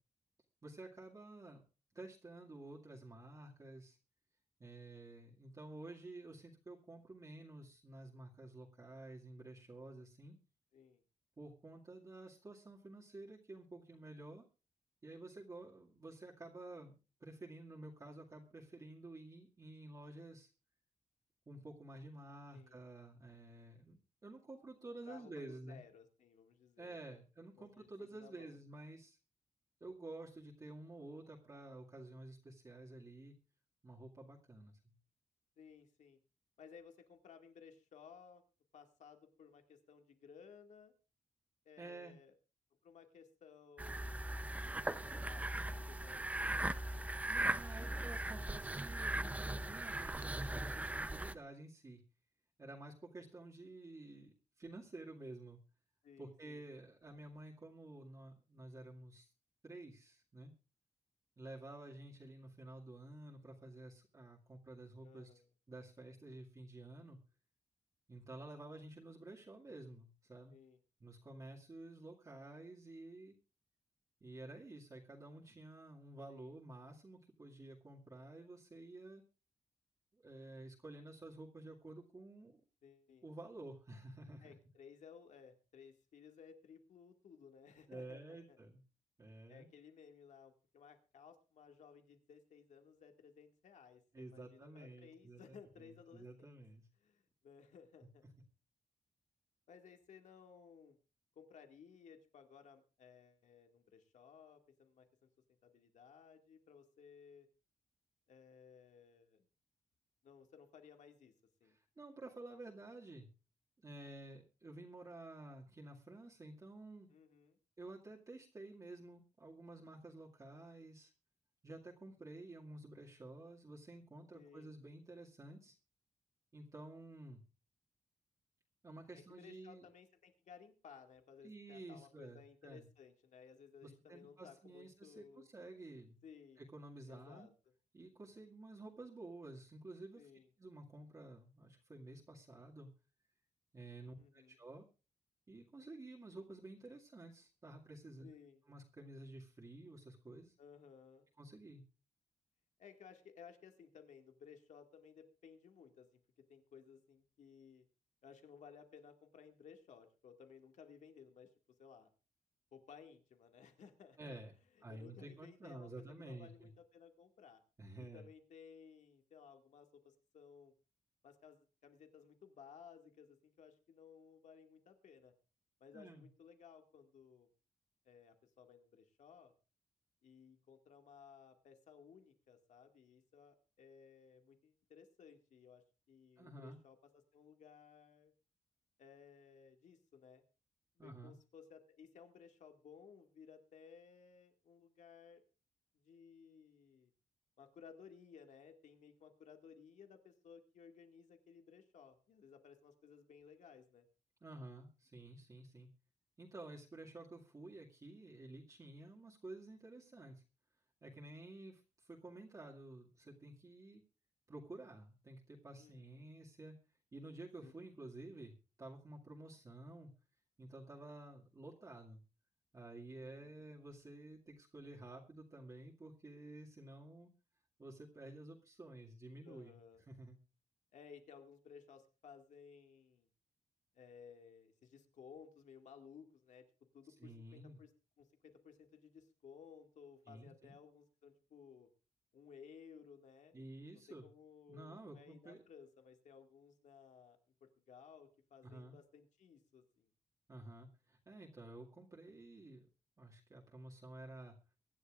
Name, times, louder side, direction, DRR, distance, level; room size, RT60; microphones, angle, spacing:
voice 1, 0.6-1.6 1.9-4.0 4.6-10.4 11.4-14.5 15.0-17.0 17.2-20.5 21.5-25.8 26.8-29.2 29.8-33.3 33.8-35.0 41.8-42.1 47.3-52.0 52.6-55.6 56.2-59.3 59.6-60.5 61.4-65.4 65.7-67.2 68.1-70.5 71.0-73.4 74.2-79.2 80.1-82.6 83.2-84.5 87.9-88.8 89.2-89.7 94.1-96.9 111.6-113.3 113.8-117.1 117.8-121.1 121.6-125.8 126.5-127.4 128.8-129.9 131.4-132.9 133.8-136.2 136.6-137.5 137.9-140.3 140.6-142.9 143.7-144.8 145.5-148.3 148.7-150.5 151.4-151.8 164.2-164.5 164.8-166.7 167.8-168.3 175.9-176.3 186.4-186.8 191.0-191.4 204.4-205.9 206.4-210.4 211.0-214.0 214.5-216.7 217.1-220.1 220.6-222.2 222.7-227.3 227.8-229.8 230.1-230.4 237.2-237.8 240.3-240.7 243.5-244.3 244.7-245.6 248.6-249.0 250.5-252.9 253.2-254.6, right 2 dB, 25° right, -3 dB, 2.2 m, -52 dB
voice 2, 10.7-11.0 22.5-22.8 25.1-27.2 27.6-28.6 35.6-36.2 36.6-38.4 38.7-40.9 41.7-42.3 42.8-46.4 56.0-56.6 65.0-65.4 70.5-70.8 76.3-76.5 82.8-83.3 84.4-88.6 89.5-96.2 97.0-98.2 99.7-101.0 101.4-105.3 105.6-107.5 108.3-109.5 110.2-111.3 111.6-111.8 117.1-117.6 124.3-124.7 129.4-135.5 136.2-136.6 137.1-137.5 140.2-140.5 144.2-144.6 148.2-148.6 150.6-151.3 152.8-156.2 156.5-157.9 158.2-161.5 161.8-162.1 162.7-164.4 164.8-167.6 168.0-170.7 171.2-175.3 175.8-177.5 178.1-179.5 180.2-188.3 189.0-190.4 191.0-195.4 195.9-197.1 197.6-204.0 215.8-216.3 217.6-217.7 223.1-223.6 229.4-230.0 230.9-233.3 233.9-236.7 236.9-237.9 238.2-241.9 242.3-243.6 243.9-250.1, left 6 dB, 90° left, 5 dB, 2.2 m, -59 dB
sound 1, 43.8-51.3, right 1 dB, 10° right, 0.7 m, -39 dB
24.0 x 11.0 x 2.5 m, 0.33 s
wide cardioid pair, 150°, 12 cm